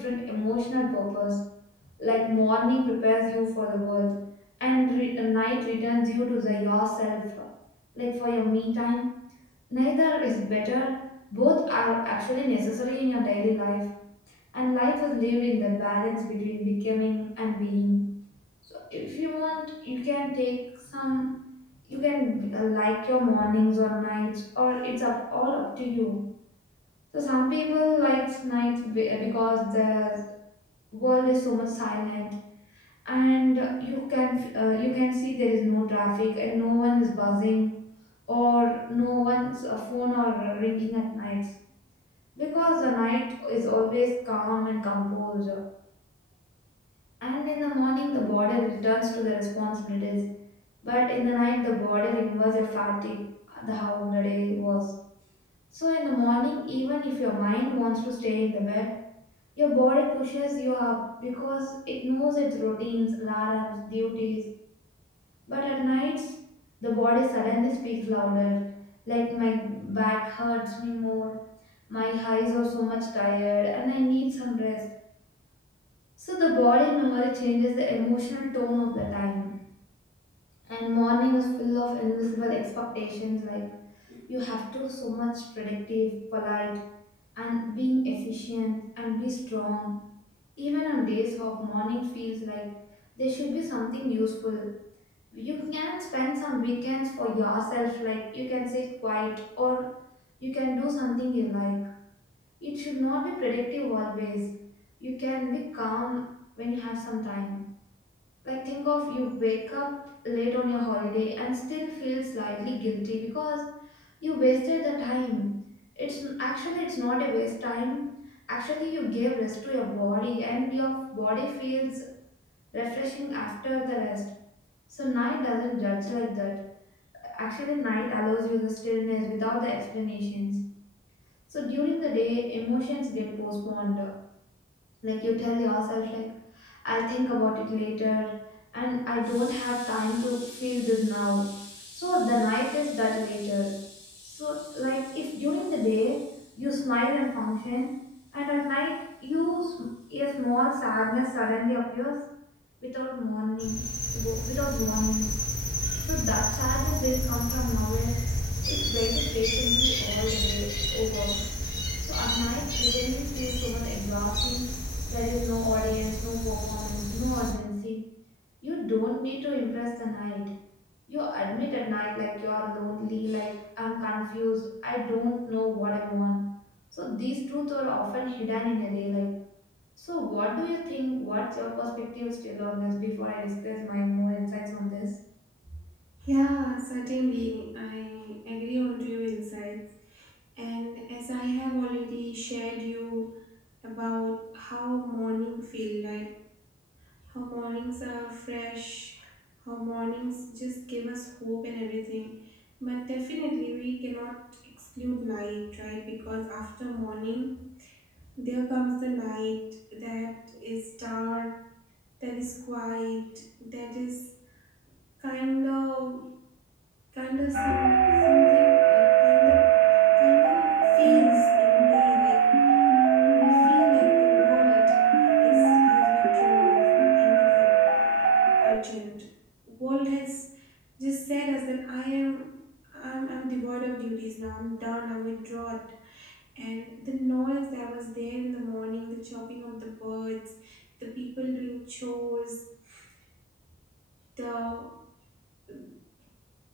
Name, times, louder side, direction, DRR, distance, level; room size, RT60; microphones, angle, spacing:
voice 1, 0.0-1.6 2.0-4.3 4.6-7.5 7.9-9.1 9.7-14.0 14.5-18.2 18.7-21.4 21.9-26.3 27.1-30.4 30.9-32.5 33.0-37.7 38.3-41.5 42.4-45.6 47.2-50.4 50.8-55.0 55.7-59.0 59.6-64.5 65.5-66.3 66.8-68.8 69.1-71.4 71.9-74.9 76.2-79.6 80.7-83.8 84.1-86.9 87.4-90.1 90.6-92.8 93.2-94.8 95.3-100.0 100.4-102.0 102.6-104.6 105.0-107.7 108.4-113.7 114.2-115.7 116.0-118.1 118.5-122.1 122.7-124.4 125.0-126.7 127.2-130.8 131.5-134.2 135.0-148.0 148.3-152.2 152.8-153.9 154.1-155.3 156.1-158.3 158.7-161.5 162.0-164.7 165.1-168.1 168.6-170.6 171.1-176.5 176.9-179.4 180.0-185.1, left 2 dB, 85° left, -4 dB, 0.7 m, -28 dB
sound 1, 153.6-167.5, left 1 dB, 20° left, 0.3 m, -30 dB
voice 2, 186.2-193.4 193.8-196.3 197.3-199.3 199.6-202.6 202.8-207.9 208.4-211.6 212.2-214.3 215.2-216.3 217.1-222.8 223.3-227.9 228.6-229.3 229.7-230.7 231.0-232.6 232.9-243.1 244.4-245.0 245.7-246.0, equal, 35° right, -4 dB, 0.5 m, -33 dB
sound 2, 217.5-228.7, right 9 dB, 85° right, 0.3 m, -19 dB
2.3 x 2.1 x 2.7 m, 0.76 s
head